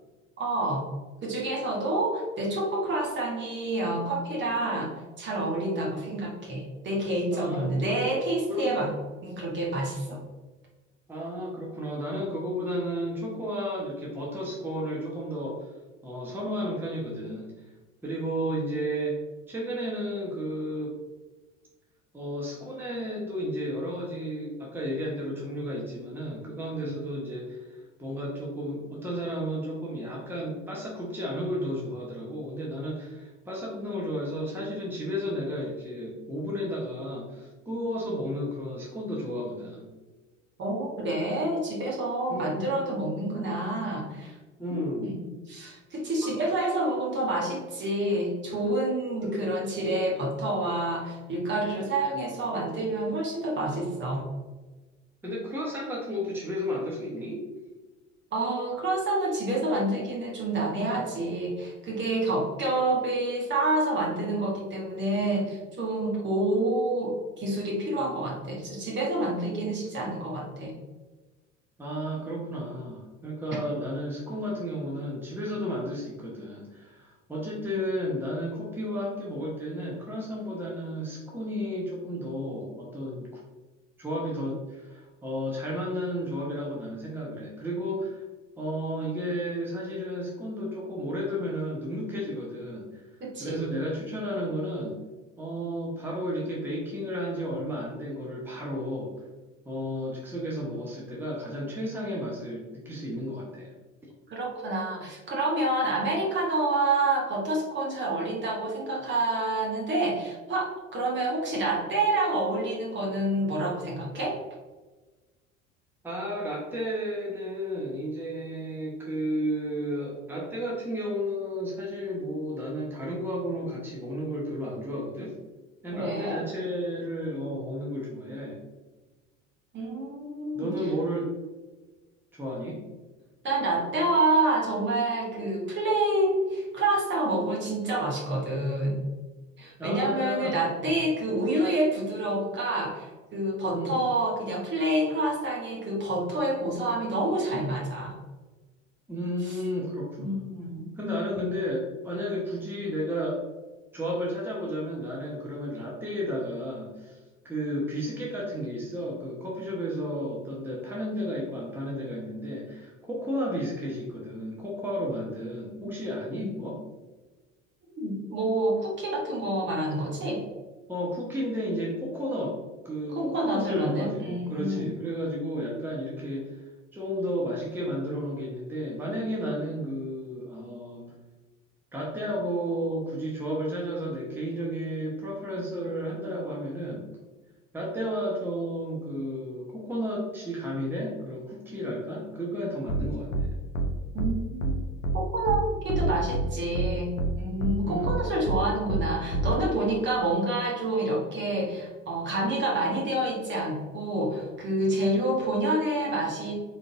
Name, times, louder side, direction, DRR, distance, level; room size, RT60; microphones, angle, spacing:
voice 1, 0.4-0.9 1.2-8.9 9.2-10.2 40.6-44.3 44.7-54.3 58.3-70.8 77.7-77.8 93.2-93.6 104.3-114.4 125.9-126.4 129.7-130.7 133.4-139.0 139.6-148.1 149.4-149.6 150.2-150.9 166.4-166.5 168.0-170.4 173.1-174.9 194.1-194.8 195.1-206.5, right 1 dB, 30° right, -3 dB, 1.0 m, -28 dB
voice 2, 7.3-7.8 8.5-8.7 11.1-15.7 16.0-17.5 18.0-19.1 19.5-20.9 22.1-27.6 28.0-39.9 42.3-42.6 44.6-45.1 49.2-49.4 55.2-57.4 71.8-83.4 84.0-88.2 88.6-92.9 93.4-95.0 95.4-99.1 99.6-103.7 116.0-125.4 125.8-128.6 130.5-131.3 132.3-132.8 139.8-140.5 140.8-141.0 143.7-144.0 149.1-150.4 151.0-153.4 153.9-157.2 157.4-166.8 170.9-172.6 172.8-176.6 176.9-181.1 181.9-187.0 187.7-193.3 197.8-198.2, equal, 5° right, -4 dB, 0.9 m, -32 dB
sound 1, 192.9-193.0 193.3-193.4 193.7-193.9 194.2-194.3 194.6-194.7 195.0-195.2 195.5-195.6 195.9-196.4 196.7-196.9 197.2-197.3 197.6-197.7 198.0-198.2 198.5-198.6 198.9-199.0 199.3-199.5, right 2 dB, 80° left, 0.6 m, -26 dB
3.9 x 3.3 x 2.5 m, 1.2 s
figure-of-eight pair, 70°, 38 cm